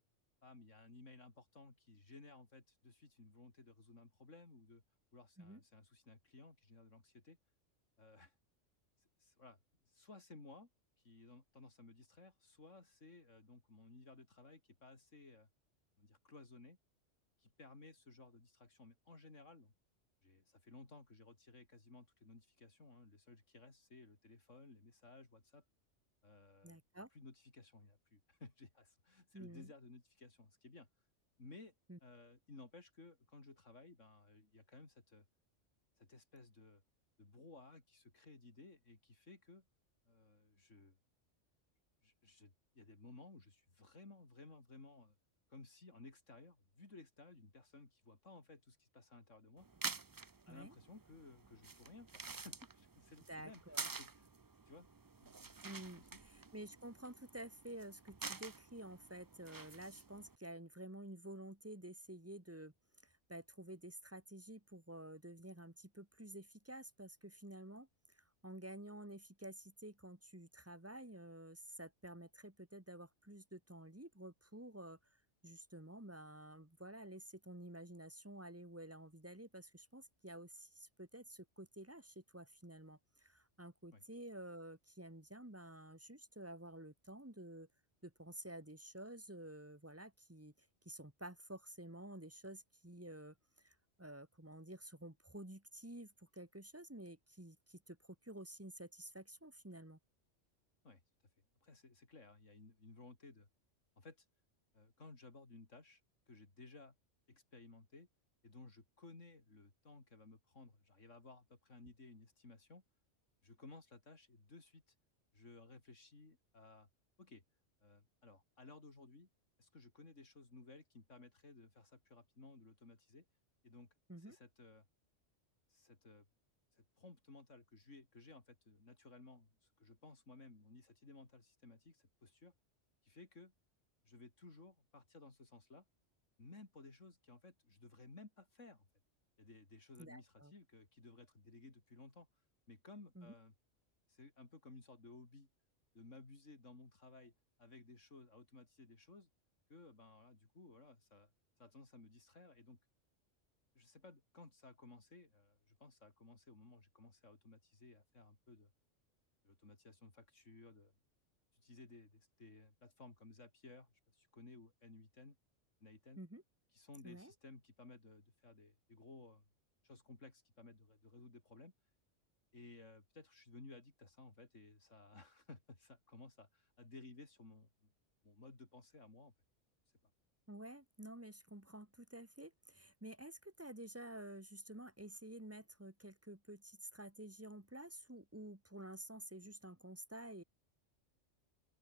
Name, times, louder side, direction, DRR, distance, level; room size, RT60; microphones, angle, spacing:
voice 1, 0.4-4.8 5.1-7.4 8.0-8.3 9.2-9.6 9.8-10.7 11.0-15.5 16.0-16.8 17.4-19.7 20.2-25.6 26.2-30.9 31.4-31.7 32.0-35.3 36.0-36.8 37.2-39.7 40.1-41.0 42.0-45.2 45.5-49.7 50.5-54.3 54.7-54.9 55.2-55.5 56.0-56.1 83.9-84.0 100.8-101.0 101.6-103.5 104.0-104.3 104.7-106.0 106.3-107.0 107.3-108.1 108.4-112.8 113.4-114.8 115.3-116.9 117.2-117.4 117.8-119.3 119.6-123.3 123.6-123.9 124.2-124.9 125.7-126.3 126.7-132.5 133.0-133.5 134.0-135.9 136.4-138.9 139.4-142.3 142.7-143.5 144.1-145.5 145.9-147.3 147.6-149.3 149.7-151.3 151.6-152.8 153.8-158.7 159.4-160.9 161.5-165.4 165.8-166.2 166.7-169.5 169.8-171.7 172.5-177.9 178.2-179.3, left 3 dB, 85° left, 3.9 m, -58 dB
voice 2, 26.6-27.1 29.3-29.7 31.9-32.0 50.5-50.7 53.3-53.9 55.6-62.7 63.0-75.0 75.4-87.7 88.0-100.0 124.1-124.4 140.0-140.5 143.2-143.3 166.2-166.4 167.0-167.3 180.5-190.4, right 1 dB, 10° right, 2.3 m, -51 dB
sound 1, 49.6-60.4, right 4 dB, 25° right, 0.4 m, -49 dB
open air
omnidirectional pair, 1.2 m